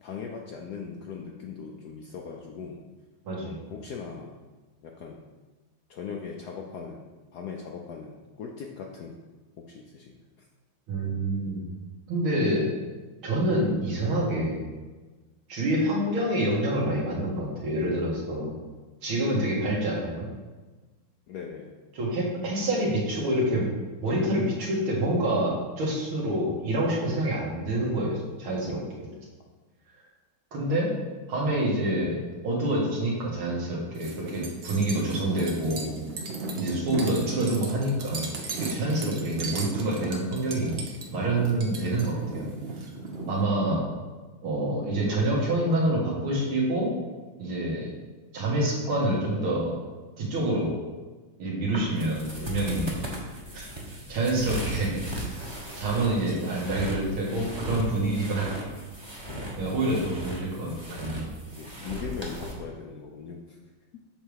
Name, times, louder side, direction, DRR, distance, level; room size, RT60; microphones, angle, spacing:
voice 1, 0.0-2.8 3.7-4.4 4.8-5.3 5.9-7.0 7.3-9.2 9.6-10.5 15.8-16.0 21.3-21.7 52.3-52.8 55.9-56.5 61.5-63.6, left 6 dB, 70° left, 1 dB, 0.9 m, -40 dB
voice 2, 3.3-3.7 10.9-11.6 12.1-12.7 13.2-14.6 15.5-18.5 19.0-20.3 21.9-23.7 24.0-29.1 30.5-30.9 31.3-32.2 32.4-35.9 36.6-40.8 41.1-42.5 43.3-43.8 44.4-46.9 47.4-47.9 48.3-49.8 50.2-50.7 51.4-52.9 53.5-53.6 54.1-55.4 55.8-58.5 59.6-61.3, right 1 dB, 75° right, -4 dB, 2.6 m, -27 dB
sound 1, 34.0-43.4, right 3 dB, 50° right, 0.8 m, -36 dB
sound 2, 51.6-62.5, right 1 dB, 15° right, 0.9 m, -37 dB
7.7 x 3.5 x 6.4 m, 1.3 s
omnidirectional pair, 2.3 m